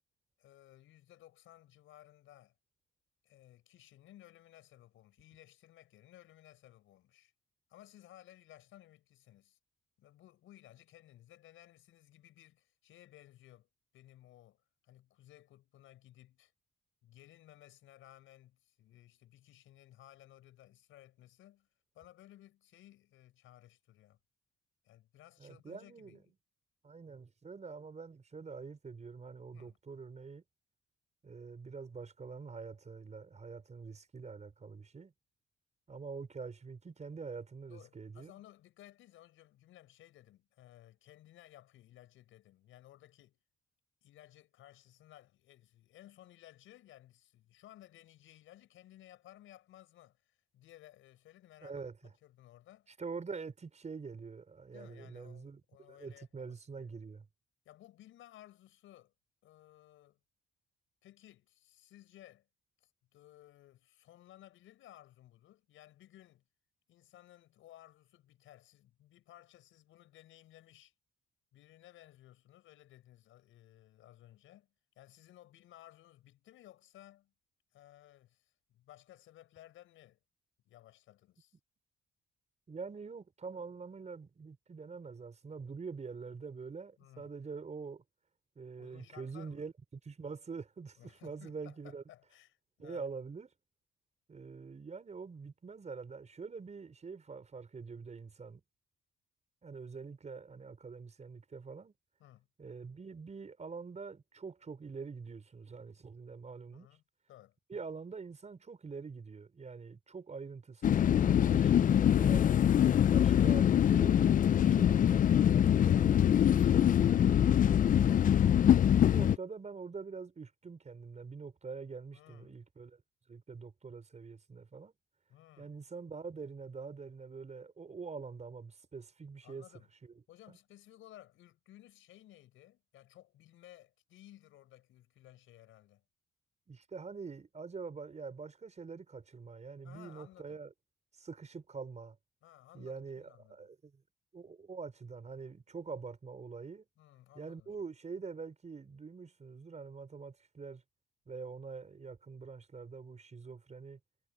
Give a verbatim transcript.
e, yüzde doksan civarında e, kişinin ölümüne sebep olmuş. İyileştirmek yerine ölümüne sebep olmuş. Ama siz hala ilaçtan ümitlisiniz. Ve bu, bu ilacı kendinize dener misiniz gibi bir şeye benziyor. Benim o hani Kuzey Kutbu'na gidip gelinmemesine rağmen e, işte bir kişinin halen orada ısrar etmesi bana böyle bir şey e, çağrıştırıyor. Yani biraz Evet, çılgınca yani gibi. aynen şöyle, ama ben şöyle ayırt ediyorum. Hani o Hı, doktor örneği e, biraz başkalarının hayatıyla, hayatının riskiyle alakalı bir şey. Ama o kaşifinki kendi hayatını riske doğru. ediyor. Aslında onu dikkat ettiğiniz zaman cüm- cümlem şey dedim. E, kendine yapıyor ilacı dedim. Yani oradaki ilacı karşısında e, en son ilacı yani şu anda deneyeceği ilacı kendine yapar mı yapmaz mı diye e, söyledim. Herhalde onu Evet. kaçırdın orada. İşte orada etik şey geliyor. Değil mi? Yani Yani o, mevzu onu öyle etik yapmaması mevzusuna gerekiyor. giriyor. Ya bu bilme arzusu e, peki sizce e, sonlanabilir bir arzu mudur? Yani bir gün insanın o arzusu biter. Siz, bir parça siz bunu deneyimlemiş birine benziyorsunuz. Öyle dediniz e, az önce. Yani sizin o bilme arzunuz bitti mi yoksa e, başka sebeplerden mi yavaşladınız? Yani yok, tam anlamıyla bitti denemez aslında. Duruyor bir yerlerde böyle. Hmm. Sadece o Uygun e, şartlar közün mı? diyelim tutuşması tutuşması belki biraz şey Ha, alabilir. E, Yani o bitmez herhalde. Şöyle bir şey fa- fark ediyor bir de insan. Yani özellikle hani akademisyenlikte falan. hı, E, bir bir alanda çok çok ileri gidiyorsunuz. Hani sizin de hı, malumunuz. doğru. Bir alanda insan çok ileri gidiyor. Yani çok ayrıntısına veya başka bir noktada ben orada biraz ürktüm kendimden. Bir noktaya gelmiştim Hı, ilk böyle, özellikle doktora seviyesinde falan. hı. Yani insan daha derine daha derine böyle o, o alanda ama bir spesifik bir şeye Anladım. sıkışıyor. Hocam spesifik olarak ürktüğünüz şey neydi? Yani çok bilmek değildir oradaki ürkülen şey herhalde. İşte hani acaba ba- yani başka şeyleri kaçırma, yani Ha, bir anladım. noktaya sıkışıp kalma. Ha, anladım. Yani Şimdi anladım. o, o açıdan hani çok abartma olayı. Hı, Yani anladım hocam. bu şeyi de belki duymuşsunuzdur. Hani matematikçiler veya ona yakın branşlarda bu şizofreni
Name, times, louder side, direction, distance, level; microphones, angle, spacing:
voice 1, 0.4-2.5 3.2-7.3 7.7-9.6 10.0-13.7 13.9-14.6 14.8-16.5 17.0-21.7 21.9-24.2 24.8-26.3 29.5-29.8 37.7-43.4 44.0-52.9 54.7-56.9 57.7-59.1 59.4-60.2 61.0-62.5 62.8-66.4 66.9-70.9 71.5-77.3 77.7-80.2 80.7-81.6 87.0-87.3 88.8-89.7 91.0-93.1 102.2-102.5 106.7-107.0 107.3-107.5 122.1-122.6 125.3-125.7 129.4-129.9 130.3-136.0 139.8-140.6 142.4-143.7 147.0-147.7, left 14 dB, 85° left, 7.4 m, -58 dB
voice 2, 25.4-26.2 26.8-30.4 31.2-35.1 35.9-38.4 51.6-52.0 53.0-55.6 55.9-57.3 82.7-88.0 88.6-89.7 90.1-92.0 92.8-93.5 94.3-98.6 99.6-101.9 102.6-106.9 107.7-112.5 113.0-118.4 119.0-123.0 123.3-124.9 125.6-129.6 130.5-130.6 136.7-140.7 141.1-142.2 142.7-144.0 144.3-146.9 147.4-150.8 151.3-154.0, right 5 dB, 35° right, 5.5 m, -45 dB
sound 1, 110.8-119.4, left 10 dB, 45° left, 0.4 m, -24 dB
cardioid pair, 90°, 20 cm